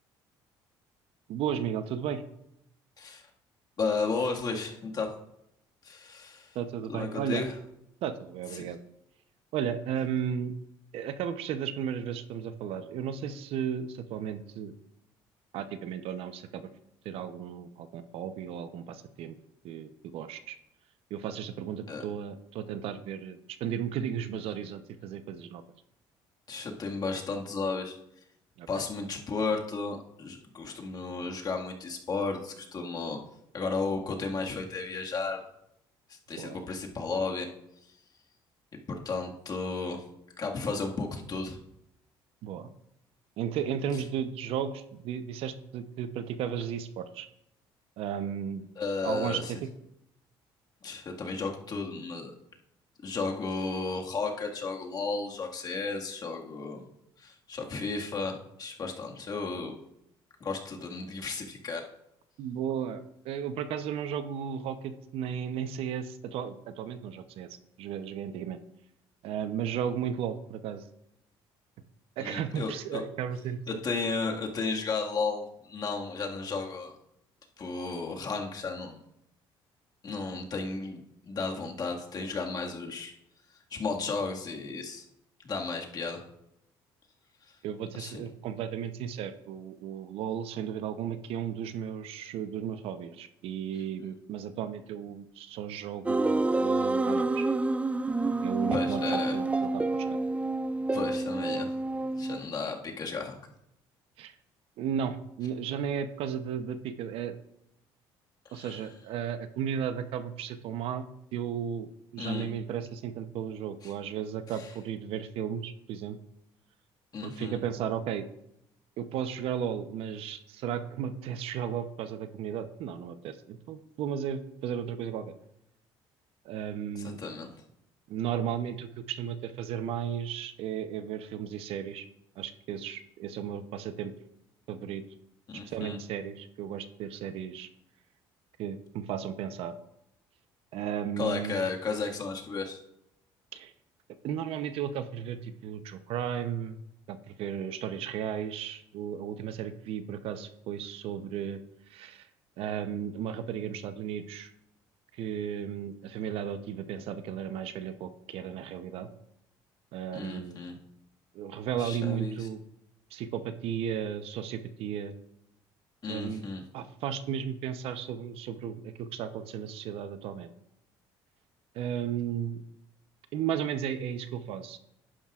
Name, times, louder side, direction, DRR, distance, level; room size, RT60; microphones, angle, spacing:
voice 1, 1.3-2.2 6.5-7.4 8.0-8.8 9.5-10.5 10.9-14.7 15.5-16.7 17.0-19.4 19.6-20.6 21.1-25.6 28.6-28.9 36.4-36.6 42.4-42.7 43.4-47.3 48.0-48.6 49.0-49.7 62.4-67.5 67.8-68.6 69.2-70.8 72.2-73.8 87.6-97.5 98.4-99.5 99.7-100.2 104.2-104.3 104.8-107.4 108.5-116.2 117.2-118.3 119.0-125.3 126.4-127.2 128.1-132.1 132.4-134.1 134.7-135.0 135.6-137.7 138.6-139.8 140.7-141.7 143.5-143.7 144.2-146.8 147.1-151.6 151.9-152.3 152.6-154.5 155.1-159.1 159.9-160.6 161.3-162.6 163.1-165.2 166.1-166.4 166.7-170.5 171.7-172.6 173.3-174.8, right 8 dB, 70° right, 10 dB, 0.8 m, -34 dB
voice 2, 3.0-3.3 3.8-5.2 5.8-6.6 6.9-7.5 8.5-8.7 21.9-22.0 26.5-28.0 28.7-33.2 33.5-35.4 36.1-37.5 37.8-37.9 38.9-40.0 40.4-41.6 48.8-49.5 50.8-52.3 53.0-56.8 57.2-59.7 60.4-61.9 72.2-73.0 73.7-76.9 77.6-79.0 80.0-83.1 83.7-85.1 85.4-86.2 87.4-87.6 88.0-88.2 98.7-99.4 100.9-101.8 102.2-103.4 108.5-108.8 112.2-112.5 113.8-113.9 114.5-114.7 117.1-117.6 126.9-127.5 135.5-136.0 141.2-142.8 160.1-160.8 161.8-162.5 166.0-166.6, left 4 dB, 40° left, 1 dB, 1.8 m, -34 dB
sound 1, 96.1-102.4, right 2 dB, 15° right, 0.4 m, -28 dB
11.0 x 10.0 x 2.4 m, 0.79 s
supercardioid pair, 90°, 10 cm